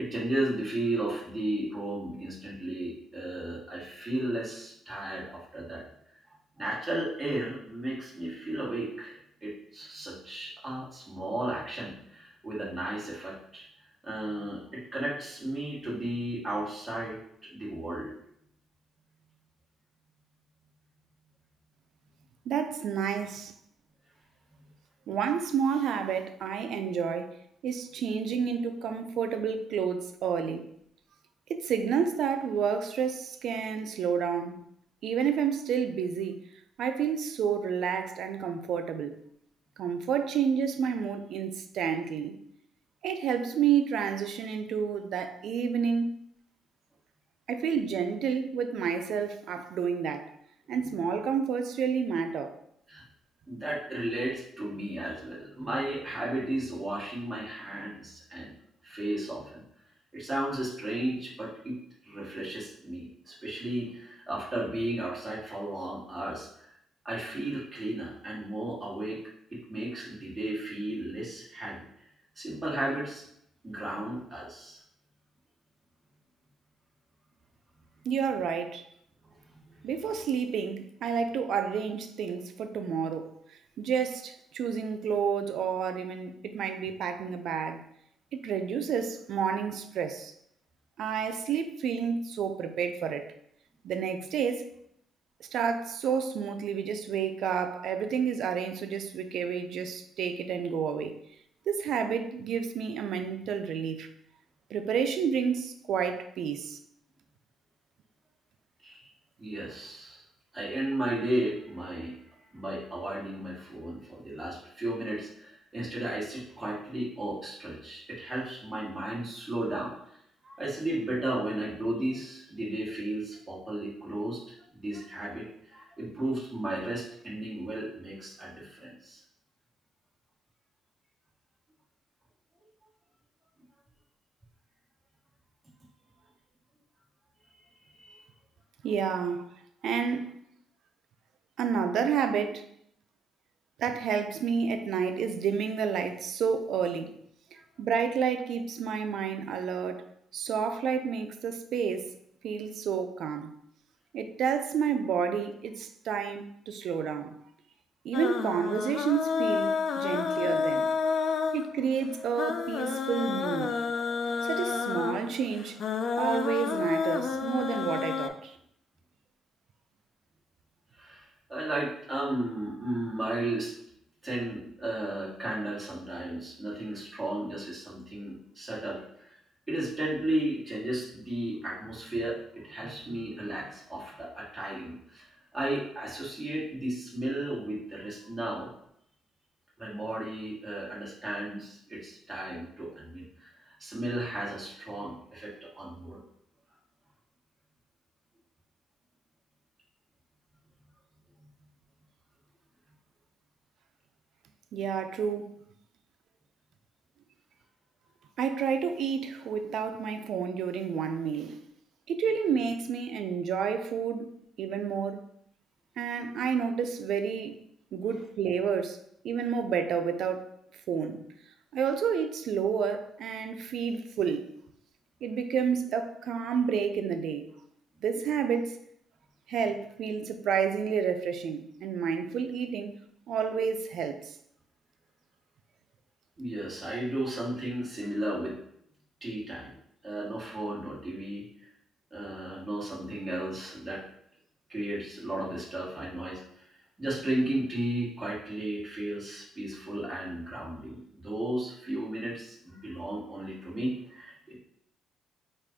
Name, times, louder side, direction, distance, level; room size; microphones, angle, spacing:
voice 1, 0.0-5.8 6.6-17.2 17.4-18.2 52.9-53.0 53.5-58.5 58.8-59.6 60.1-66.7 67.0-71.8 72.3-73.2 73.6-74.8 79.3-79.4 79.6-79.8 108.8-109.1 109.4-110.2 110.5-112.2 112.5-119.9 120.4-129.2 137.5-137.6 137.9-138.2 170.9-173.7 174.2-179.4 179.7-188.7 189.8-196.2 201.4-201.5 236.4-238.6 239.2-239.7 240.0-241.5 242.1-244.0 244.7-246.6 247.0-254.6, right 1 dB, 15° right, 1.4 m, -34 dB
voice 2, 22.5-23.5 25.1-27.4 27.6-30.6 31.5-34.6 35.0-36.4 36.8-39.1 39.8-42.4 43.0-46.1 47.5-50.3 50.7-52.6 78.0-78.8 79.8-87.8 88.4-90.3 91.0-93.3 93.8-94.7 95.4-101.2 101.7-104.1 104.7-106.8 138.8-139.4 139.8-140.3 141.6-142.7 143.8-147.2 147.8-150.0 150.3-152.1 152.4-153.5 154.1-157.4 158.0-160.9 161.5-163.9 164.4-165.8 166.2-168.6 204.7-205.6 208.4-211.6 212.1-214.3 214.6-215.2 216.0-217.6 217.9-219.0 219.2-220.5 220.9-221.2 221.7-224.5 225.2-227.5 228.0-228.8 229.5-232.9 233.3-234.4, right 7 dB, 70° right, 0.4 m, -30 dB
sound 1, 158.1-168.3, left 5 dB, 55° left, 0.3 m, -30 dB
4.9 x 2.4 x 3.5 m
cardioid pair, 130°, 0 cm